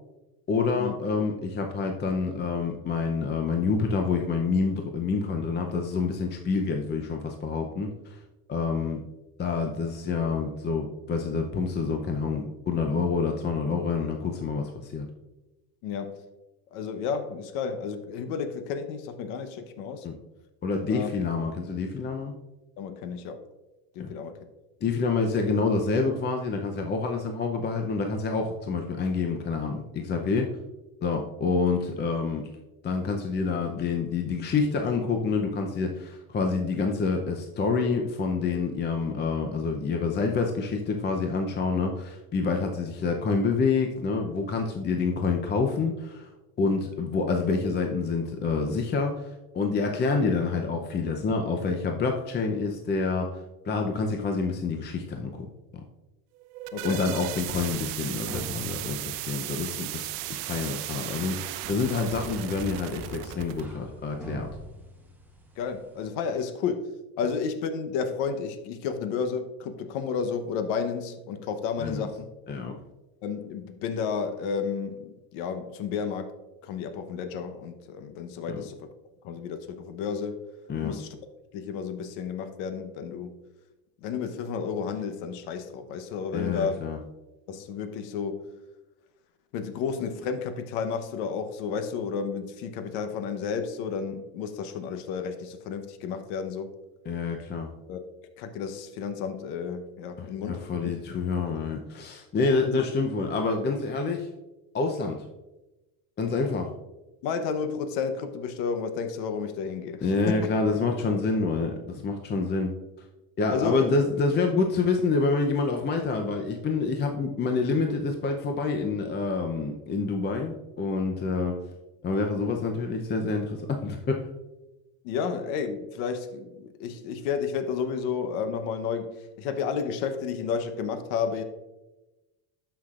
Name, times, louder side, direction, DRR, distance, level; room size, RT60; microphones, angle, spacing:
voice 1, 0.5-8.2 8.5-9.0 9.4-15.1 20.0-20.1 20.6-22.4 24.0-24.1 24.8-30.5 31.0-32.5 32.8-46.3 46.6-49.3 49.5-55.5 56.8-64.5 71.8-72.1 72.5-72.7 78.5-78.6 80.7-80.9 86.3-87.0 97.1-97.7 100.2-104.3 104.7-105.2 106.2-106.7 110.0-112.7 113.4-121.5 122.0-124.3, left 4 dB, 25° left, 3 dB, 0.6 m, -27 dB
voice 2, 15.8-16.2 16.7-20.1 20.9-21.1 22.8-23.4 23.9-24.3 56.7-57.0 65.6-66.9 67.2-72.3 73.2-76.3 76.6-78.9 79.2-80.4 80.8-81.2 81.5-83.3 84.0-86.8 87.5-88.5 89.5-96.7 97.9-98.0 98.4-100.9 102.6-102.8 103.5-103.6 107.2-110.4 113.5-113.8 125.0-131.4, left 6 dB, 75° left, 7 dB, 0.9 m, -32 dB
sound 1, 56.4-63.7, right 16 dB, 85° right, 0.6 m, -36 dB
sound 2, 57.5-66.1, equal, 5° right, 1.2 m, -43 dB
12.5 x 5.8 x 2.4 m, 1.1 s
cardioid pair, 125°, 45 cm